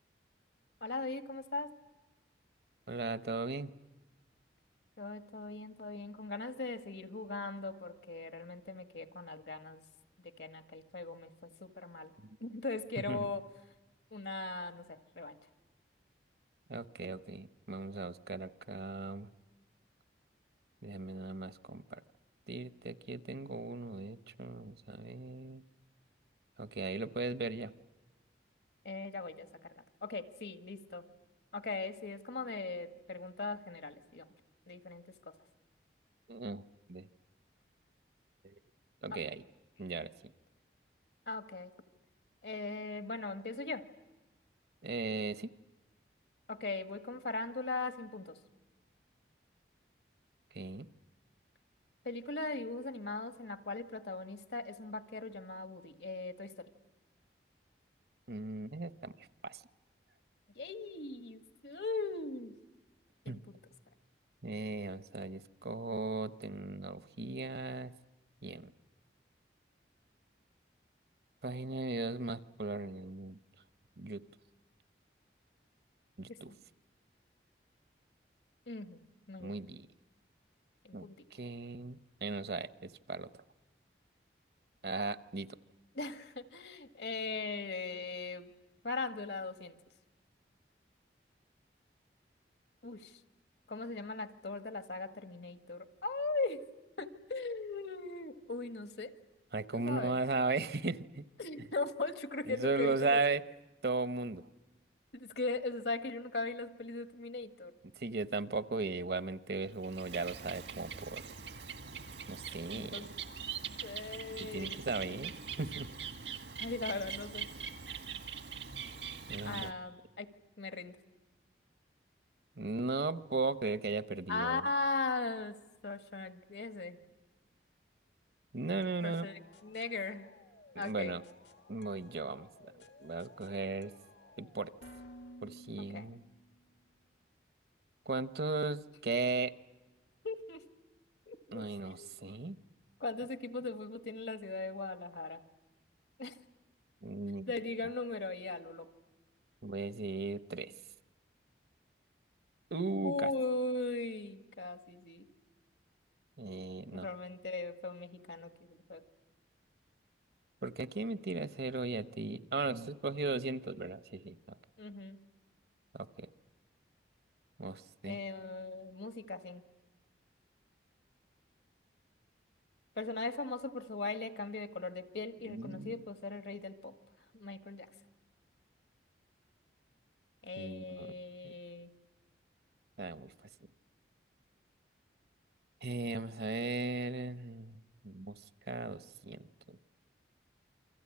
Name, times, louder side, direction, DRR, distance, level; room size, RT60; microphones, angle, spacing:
voice 1, 0.8-1.7 5.0-9.8 10.4-12.1 12.4-13.4 14.1-15.4 28.8-31.1 31.5-34.3 34.7-35.0 41.3-41.7 42.4-43.8 46.5-48.4 52.0-56.7 60.5-62.5 63.2-63.6 76.5-76.6 78.7-79.0 79.3-79.6 80.8-81.2 85.9-88.5 88.8-89.7 92.8-93.2 93.7-96.6 97.0-99.1 99.7-100.2 101.4-103.2 105.1-107.7 112.7-113.1 113.8-114.8 116.6-117.5 119.4-120.3 120.6-121.0 124.3-125.6 125.8-127.0 129.0-130.3 130.8-131.2 135.8-136.1 140.2-140.6 141.3-142.1 143.0-145.4 146.2-146.4 147.5-148.9 153.0-155.3 156.9-159.0 164.8-165.2 168.0-169.6 172.9-176.9 177.3-177.9 180.4-181.9, left 3 dB, 75° left, 8 dB, 1.6 m, -39 dB
voice 2, 2.9-3.7 13.1-13.3 16.7-19.3 20.8-22.0 22.5-25.6 26.6-27.7 36.3-36.6 36.9-37.1 38.4-38.5 39.0-39.4 39.8-40.1 44.8-45.5 50.5-50.9 58.3-59.6 63.3-63.4 64.4-67.9 68.4-68.7 71.4-73.4 74.0-74.2 76.2-76.5 79.4-79.9 80.9-83.3 84.8-85.5 99.5-101.2 102.5-103.4 103.8-104.4 108.0-111.4 112.3-113.0 114.4-115.3 115.6-115.9 119.3-119.7 122.6-124.7 128.5-129.3 130.7-131.2 131.7-133.9 134.4-134.7 135.4-136.2 138.1-139.5 141.5-142.6 147.0-147.5 149.6-150.7 152.7-153.3 156.4-157.1 160.6-164.4 165.9-166.3 167.6-168.2 175.5-176.0 180.6-181.1 181.4-181.5 183.0-183.5 185.8-189.8, right 3 dB, 65° right, 14 dB, 0.8 m, -37 dB
Bird, 109.7-119.7, right 6 dB, 85° right, 1.8 m, -43 dB
sound 1, 128.8-136.6, left 1 dB, 90° left, 2.0 m, -57 dB
29.0 x 24.0 x 8.5 m, 1.1 s
head